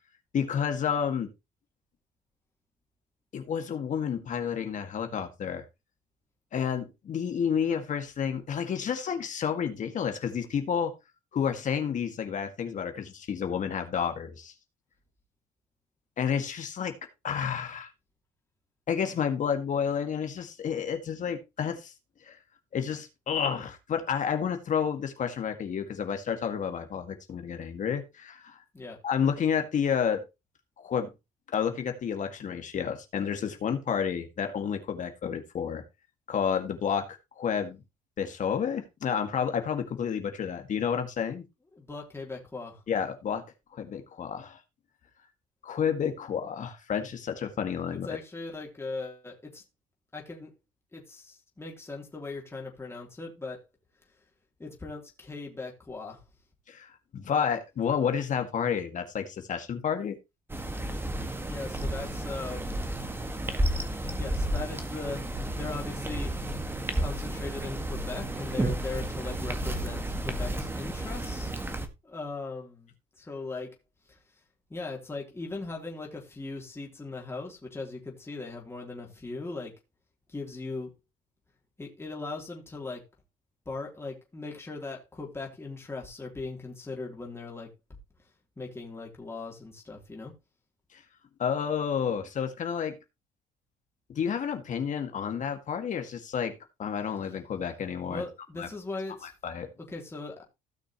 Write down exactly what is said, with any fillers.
because um it was a woman piloting that helicopter. And the immediate first thing, like, it's just like so ridiculous because these people who are saying these like bad things about her because she's a woman have daughters. And it's just like, ah, I guess my blood boiling. And it's just, it, it's just like, that's, it's just, ugh. But I, I want to throw this question back at you because if I start talking about my politics, I'm going to get angry. Yeah. I'm looking at the, uh, Que- I'm looking at the election ratios, and there's this one party that only Quebec voted for called the Bloc Québécois. No, I'm probably, I probably completely butcher that. Do you know what I'm saying? Bloc Québécois. Yeah, Bloc Québécois. Québécois. French is such a funny language. It's actually like, uh, it's, I can, it's, makes sense the way you're trying to pronounce it, but it's pronounced Québécois. But what what is that party? That's like secession party? Yeah, so that's um, yes, that is the they're obviously concentrated in Quebec and they're there to like represent Quebec's interests. Um so like yeah, it's like even having like a few seats in the House, which as you could see they have more than a few, like gives you It, it allows them to like bar like make sure that Quebec interests are being considered when they're like making like laws and stuff, you know? Oh, so it's kind of like, do you have an opinion on that party, or it's just like, oh, I don't live in Quebec anymore? Well, this is why it's okay. So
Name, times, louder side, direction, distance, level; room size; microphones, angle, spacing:
voice 1, 0.3-1.3 3.3-5.6 6.5-10.9 11.3-14.5 16.2-17.0 17.2-17.9 18.9-21.9 22.2-22.4 22.7-28.6 29.0-30.3 30.8-31.1 31.5-35.8 36.3-37.1 37.4-37.8 38.2-41.4 42.9-43.4 43.7-44.6 45.6-48.2 56.7-60.2 90.9-91.0 91.4-93.0 94.1-96.5 96.8-98.2 98.6-98.7 99.4-99.7, left 7 dB, 50° left, 2.0 m, -30 dB
voice 2, 41.7-42.8 47.9-49.6 50.1-50.5 50.9-53.6 54.6-56.2 61.5-71.6 72.0-73.8 74.1-74.2 74.7-79.7 80.3-80.9 81.8-83.1 83.6-87.7 88.6-90.3 97.2-97.3 98.1-99.3 99.8-100.4, left 3 dB, 15° left, 3.3 m, -39 dB
sound 1, 60.5-71.9, right 1 dB, 15° right, 1.7 m, -32 dB
16.5 x 6.2 x 3.1 m
cardioid pair, 110°, 17 cm